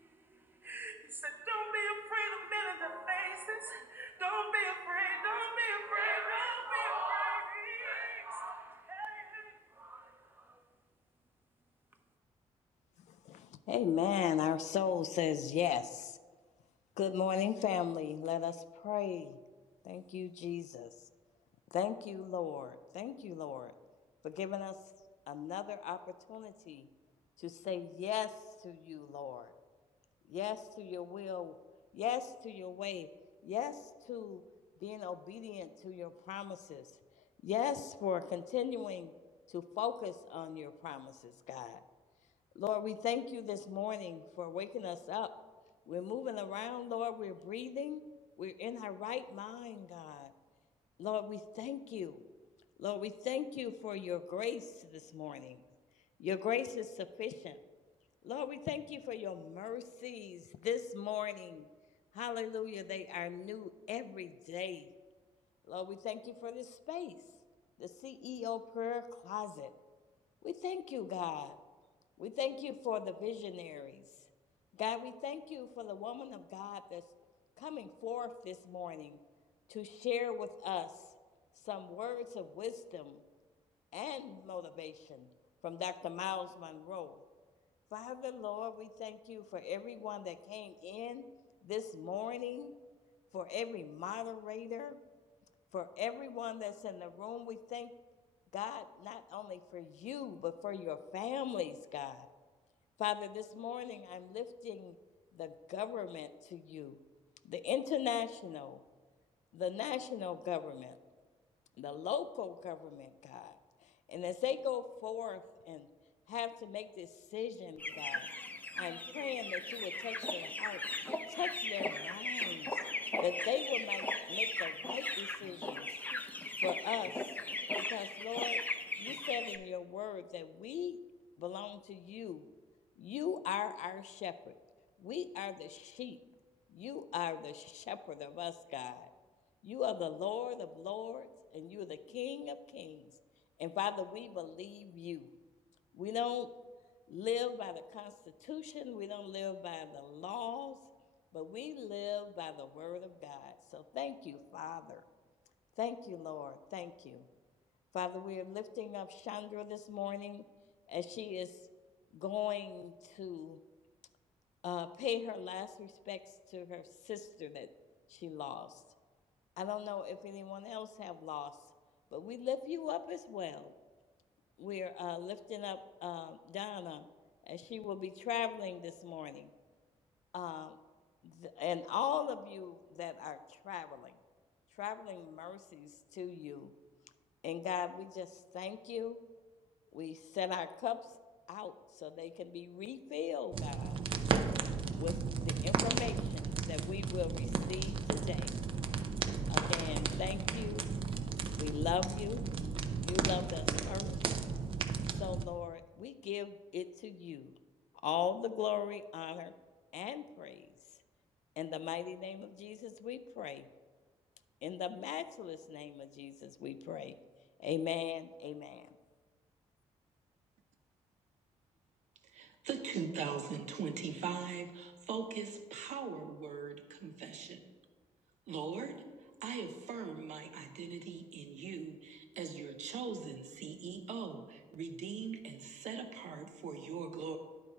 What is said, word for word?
He said, don't be afraid of men in the faces. Don't be afraid, don't be afraid, don't be afraid. Amen. Our soul says yes. Good morning, family. Let us pray. Thank you, Jesus. Thank you, Lord. Thank you, Lord, for giving us another opportunity to say yes to you, Lord. Yes to your will. Yes to your way. Yes to being obedient to your promises. Yes for continuing to focus on your promises, God. Lord, we thank you this morning for waking us up. We're moving around, Lord. We're breathing. We're in our right mind, God. Lord, we thank you. Lord, we thank you for your grace this morning. Your grace is sufficient. Lord, we thank you for your mercies this morning. Hallelujah. They are new every day. Lord, we thank you for this space, the C E O prayer closet. We thank you, God. We thank you for the visionaries. God, we thank you for the woman of God that's coming forth this morning to share with us some words of wisdom and motivation from Doctor Miles Monroe. Father, Lord, we thank you for everyone that came in this morning, for every moderator, for everyone that's in the room. We thank God, not only for you, but for your families, God. Father, this morning I'm lifting the government to you, the international, the national government, the local government, God. And as they go forth and have to make decisions, God, I'm praying that you would touch their hearts, touch their minds, that they will make the right decisions for us. Because, Lord, you said in your word that we belong to you. You are our shepherd. We are the sheep. You are the shepherd of us, God. You are the Lord of lords, and you are the King of kings. And, Father, we believe you. We don't live by the Constitution. We don't live by the laws, but we live by the word of God. So thank you, Father. Thank you, Lord. Thank you. Father, we are lifting up Chandra this morning as she is going to uh, pay her last respects to her sister that she lost. I don't know if anyone else have lost, but we lift you up as well. We're uh, lifting up uh, Donna as she will be traveling this morning. Um, th- and all of you that are traveling, traveling mercies to you. And God, we just thank you. We set our cups out so they can be refilled, God, with the information that we will receive today. Again, thank you. We love you. You loved us first. So, Lord, we give it to you, all the glory, honor, and praise. In the mighty name of Jesus, we pray. In the matchless name of Jesus, we pray. Amen, amen. The two thousand twenty-five Focus Power Word Confession. Lord, I affirm my identity in you as your chosen C E O, redeemed and set apart for your glory.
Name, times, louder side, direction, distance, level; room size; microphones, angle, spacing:
voice 1, 0.6-10.1 10.4-10.5, right 2 dB, 15° right, 0.8 m, -37 dB
voice 2, 13.1-16.2 17.0-19.4 19.8-20.9 21.7-23.7 24.2-24.8 25.3-26.9 27.4-28.3 28.6-29.5 30.3-31.5 31.9-33.1 33.4-34.4 34.8-36.9 37.4-39.1 39.5-41.8 42.6-45.3 45.9-48.0 48.4-50.3 51.0-52.2 52.8-55.6 56.2-57.6 58.2-61.7 62.1-64.9 65.7-67.1 67.8-69.7 70.4-71.6 72.2-74.1 74.7-77.0 77.6-79.2 79.7-80.9 81.6-83.2 83.9-85.3 85.6-87.2 87.9-91.2 91.6-92.7 93.3-95.0 95.7-97.9 98.5-102.3 103.0-105.0 105.3-107.0 107.4-108.8 109.5-111.0 111.8-113.6 113.8-115.9 116.3-118.3 118.7-120.8 121.3-122.7 123.2-125.9 126.6-127.1 127.8-128.6 129.0-131.0 131.4-132.4 133.0-134.5 135.0-136.2 136.7-139.1 139.6-143.1 143.6-145.3 145.9-146.5 147.1-148.1 148.4-150.8 151.3-155.0 155.8-157.2 157.9-160.4 160.9-161.5 162.1-163.6 164.6-166.2 166.5-167.7 168.1-168.8 169.6-171.5 172.1-173.7 174.6-177.1 177.5-179.5 180.3-180.8 181.2-184.2 184.8-186.7 187.4-189.2 189.9-191.0 191.5-194.0 195.0-198.5 199.5-200.9 201.5-202.4 203.0-204.2 205.2-207.5 208.0-209.5 209.9-210.7 211.6-213.7 214.6-217.2 217.6-218.9, left 9 dB, 85° left, 0.4 m, -39 dB
sound 1, 117.8-129.6, left 2 dB, 15° left, 0.4 m, -38 dB
sound 2, 193.5-205.4, right 5 dB, 50° right, 0.5 m, -35 dB
voice 3, 222.2-227.6 228.5-237.4, right 6 dB, 85° right, 0.7 m, -41 dB
10.5 x 4.0 x 4.6 m
cardioid pair, 110°, 12 cm